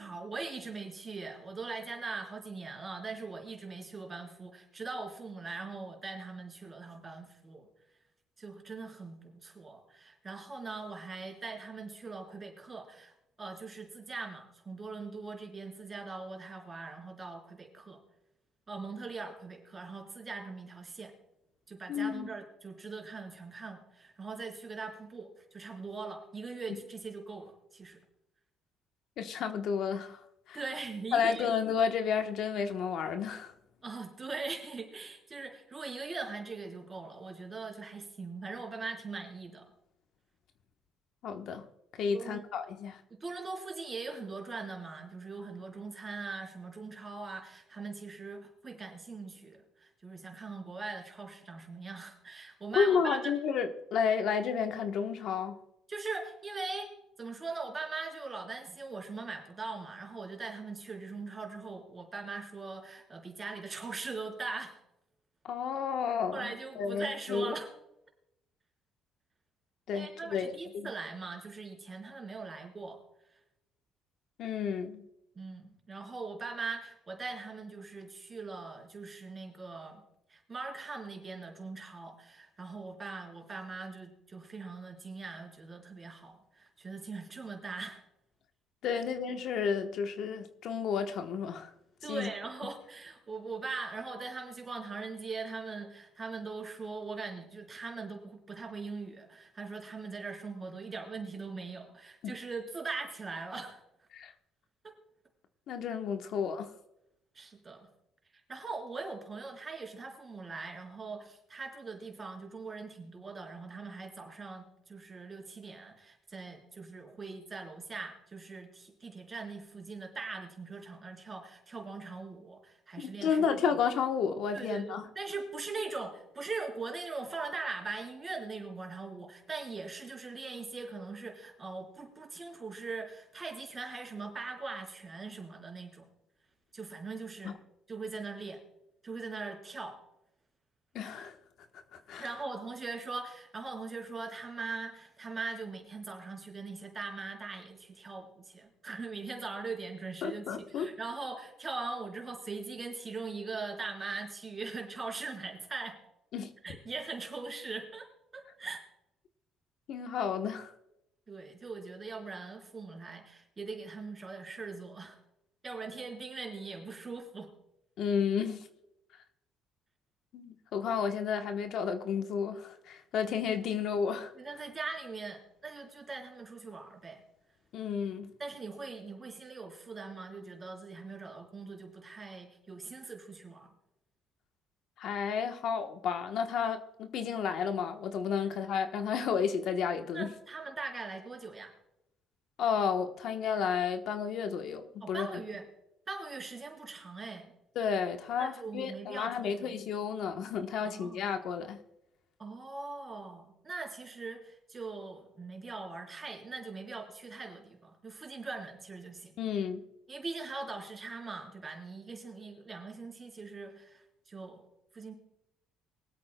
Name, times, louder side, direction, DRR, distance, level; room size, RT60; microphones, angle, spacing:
voice 1, 0.0-7.7 8.4-18.0 18.7-21.1 21.7-28.0 30.5-31.5 33.8-39.7 42.1-42.4 43.2-53.2 55.9-64.8 66.3-67.7 69.9-73.0 75.4-80.0 80.3-88.0 88.9-89.0 92.0-103.8 104.8-105.0 107.3-107.9 108.5-123.8 124.5-136.1 136.7-137.6 137.9-138.6 139.0-139.9 142.2-156.0 156.6-158.1 158.3-158.8 161.3-165.2 165.6-167.5 174.4-177.2 178.4-183.7 188.4-188.6 190.1-191.7 195.0-195.6 196.1-197.5 198.4-199.8 200.8-201.2 202.4-209.3 210.1-214.7 214.9-215.1, right 4 dB, 30° right, 1 dB, 3.9 m, -41 dB
voice 2, 21.9-22.3 29.2-30.2 30.5-30.6 31.1-33.5 41.2-41.6 41.9-43.0 52.7-55.6 65.4-67.5 69.9-70.9 74.4-75.0 88.8-91.7 92.1-92.3 102.2-102.3 104.1-104.3 105.7-106.7 123.2-125.0 137.4-137.5 140.9-141.4 141.9-142.3 150.2-150.9 156.3-156.5 159.9-160.7 168.0-168.6 170.3-174.3 177.7-178.3 185.0-190.3 192.6-195.3 197.7-201.8 209.4-209.8, left 6 dB, 70° left, 6 dB, 1.1 m, -32 dB
23.5 x 8.6 x 2.2 m, 0.84 s
cardioid pair, 105°, 0 cm